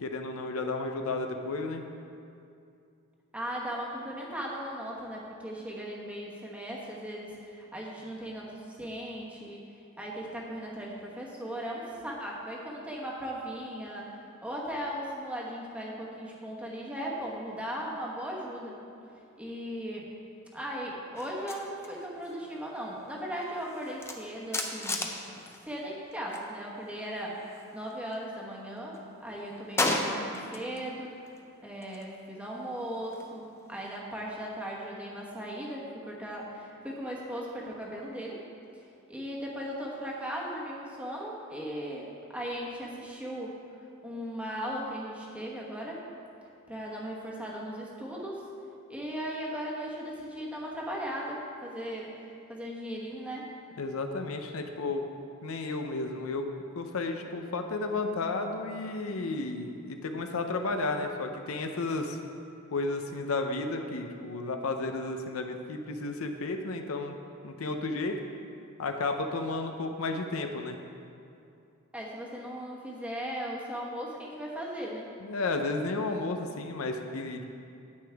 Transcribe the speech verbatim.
querendo ou não, já dá uma ajudada depois, né? Ah, dá uma complementada na nota, né? Porque chega ali no meio do semestre, às vezes a gente não tem nota suficiente, aí tem que ficar correndo atrás do professor, é um saco. Aí quando tem uma provinha, ou até um simuladinho que vai um pouquinho de ponto ali, já é bom, me dá uma boa ajuda. E aí, hoje eu não fui tão produtiva não. Na verdade eu acordei cedo, assim, cedo entre aspas, né? Eu acordei era nove horas da manhã, aí eu tomei um cedo. É, fiz almoço, aí na parte da tarde eu dei uma saída, fui cortar, fui com meu esposo cortar o cabelo dele, e depois eu tô pra casa, dormi com sono, e aí a gente assistiu uma aula que a gente teve agora, pra dar uma reforçada nos estudos, e aí agora à noite eu decidi dar uma trabalhada, fazer, fazer um dinheirinho, né? Exatamente, né, tipo, nem eu mesmo, eu gostaria, tipo, o fato de ter levantado e... e ter começado a trabalhar, né? Só que tem essas coisas assim da vida, que, tipo, os afazeres assim da vida que precisa ser feito, né? Então não tem outro jeito, acaba tomando um pouco mais de tempo, né? É, se você não fizer o seu almoço, quem que vai fazer, né? É, às vezes nem o almoço assim, mas que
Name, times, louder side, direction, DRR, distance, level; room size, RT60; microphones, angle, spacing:
voice 1, 0.0-1.8 53.8-55.0 55.4-56.5 56.7-62.2 62.7-68.2 68.8-70.8 75.2-77.4, left 3 dB, 75° left, 5 dB, 0.6 m, -32 dB
voice 2, 3.3-9.6 10.0-18.8 19.4-20.1 20.5-31.2 31.6-38.5 39.1-43.6 44.0-46.0 46.7-48.5 48.9-52.2 52.5-53.5 71.9-75.1, equal, 5° right, -3 dB, 1.2 m, -37 dB
sound 1, 21.2-26.5 26.8-28.4 28.8-30.9 31.2-34.0, left 2 dB, 10° left, 0.6 m, -37 dB
9.5 x 8.6 x 3.5 m, 2.5 s
head